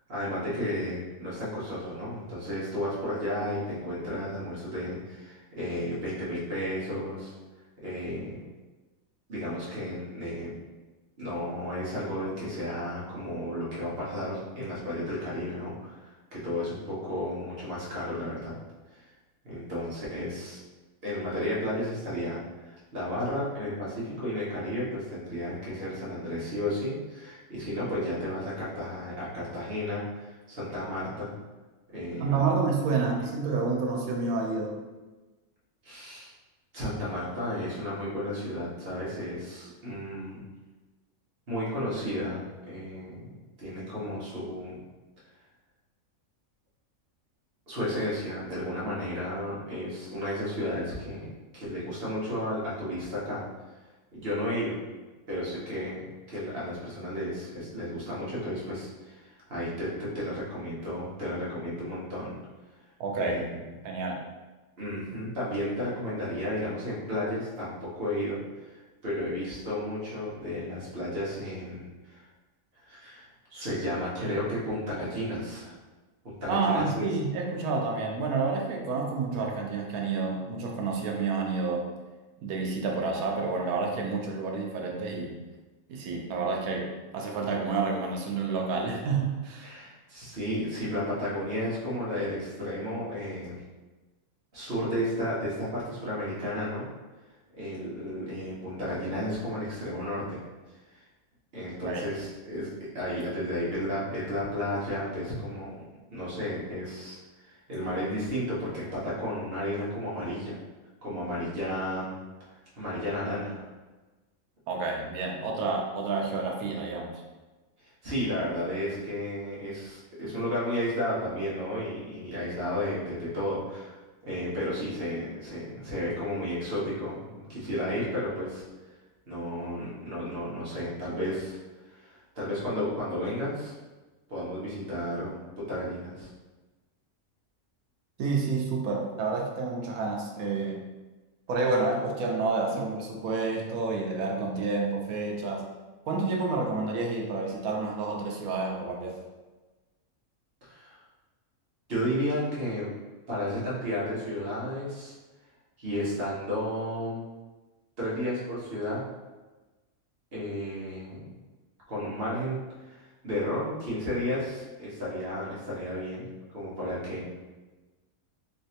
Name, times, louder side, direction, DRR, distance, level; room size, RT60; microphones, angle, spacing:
voice 1, 0.1-7.3 7.8-8.4 9.3-10.5 11.2-16.0 16.3-18.5 18.9-19.0 19.4-20.6 21.0-31.3 31.9-32.5 35.8-36.3 36.7-40.4 41.5-43.2 43.6-44.8 47.7-53.4 54.1-54.8 55.3-62.3 63.2-63.7 64.8-68.4 68.7-72.2 72.8-73.2 73.5-75.7 76.2-77.1 89.6-93.6 94.5-96.8 97.6-100.4 100.9-101.0 101.5-105.7 106.1-110.6 111.0-112.2 112.7-113.6 118.0-124.0 124.2-128.6 129.3-131.6 131.9-133.7 134.3-136.3 150.6-151.0 151.9-152.9 153.3-155.1 155.8-157.3 158.0-159.0 160.3-161.3 161.9-166.3 166.5-167.2, equal, 45° right, -8 dB, 1.3 m, -33 dB
voice 2, 32.2-34.8 63.0-63.4 63.8-64.2 76.5-81.9 82.4-85.3 85.9-86.9 87.1-89.8 101.8-102.0 114.7-117.1 138.2-140.8 141.5-145.7 146.1-149.2, right 4 dB, 85° right, 0 dB, 1.1 m, -29 dB
3.3 x 3.1 x 2.8 m, 1.2 s
omnidirectional pair, 1.5 m